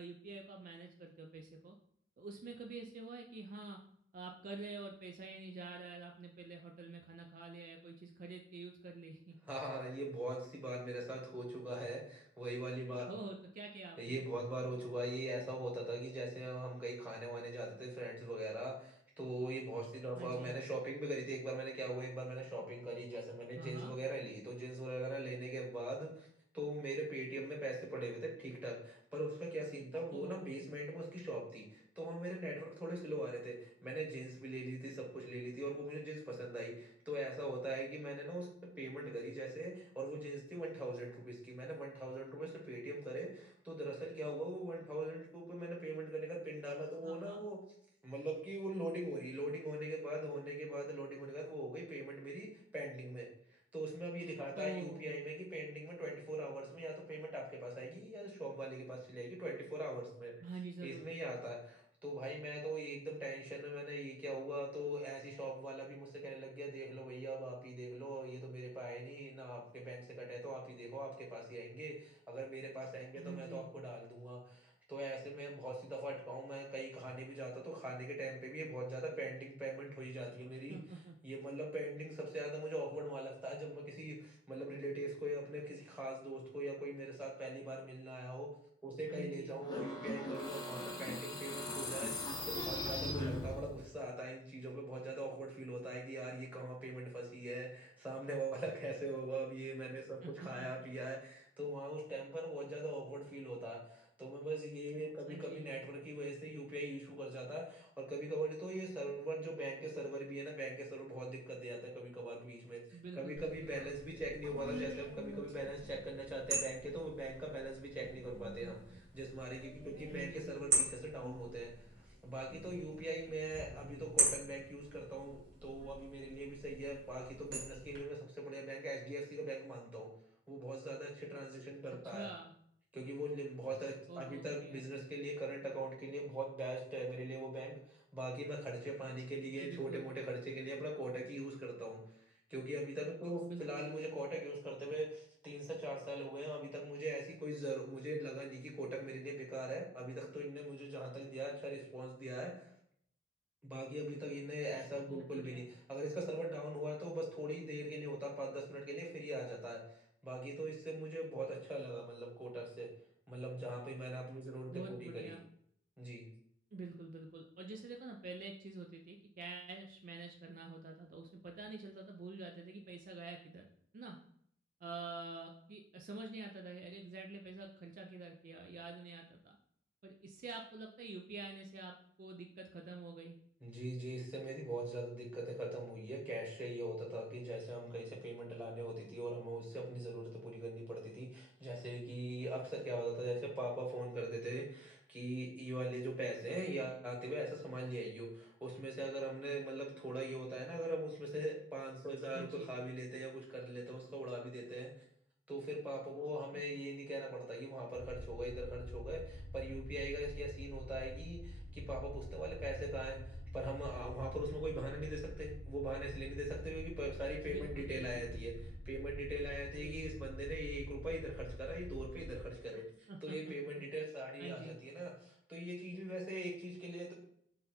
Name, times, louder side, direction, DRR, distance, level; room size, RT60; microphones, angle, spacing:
voice 1, 0.0-1.8 2.2-3.8 4.1-9.4 13.1-14.2 20.2-20.5 23.6-23.9 30.1-30.5 47.0-47.4 54.6-55.1 60.4-61.1 73.2-73.7 80.7-81.2 89.1-89.6 100.2-100.9 105.3-105.7 112.9-113.8 120.1-120.7 131.9-132.5 134.1-134.8 139.6-140.1 143.4-144.2 155.1-155.6 164.7-165.4 166.7-173.7 173.9-174.2 174.8-179.6 180.0-181.9 182.2-183.4 202.3-202.7 206.5-206.6 217.5-218.7 219.7-220.2 223.1-223.8 224.4-224.7, right 3 dB, 50° right, 3 dB, 0.3 m, -48 dB
voice 2, 9.5-13.1 14.0-26.3 26.5-47.6 48.0-60.3 60.8-80.8 81.2-88.5 88.8-112.8 113.1-130.1 130.5-132.3 132.9-142.0 142.5-152.7 153.6-162.9 163.3-165.3 166.0-166.2 183.6-204.9 205.5-227.1, right 1 dB, 10° right, -4 dB, 1.1 m, -42 dB
sound 1, 89.6-93.9, left 1 dB, 20° left, 0.6 m, -40 dB
sound 2, 113.4-128.0, right 2 dB, 65° right, 1.7 m, -42 dB
sound 3, 207.9-222.4, left 1 dB, 70° left, 0.6 m, -47 dB
4.0 x 2.6 x 4.2 m, 0.66 s
head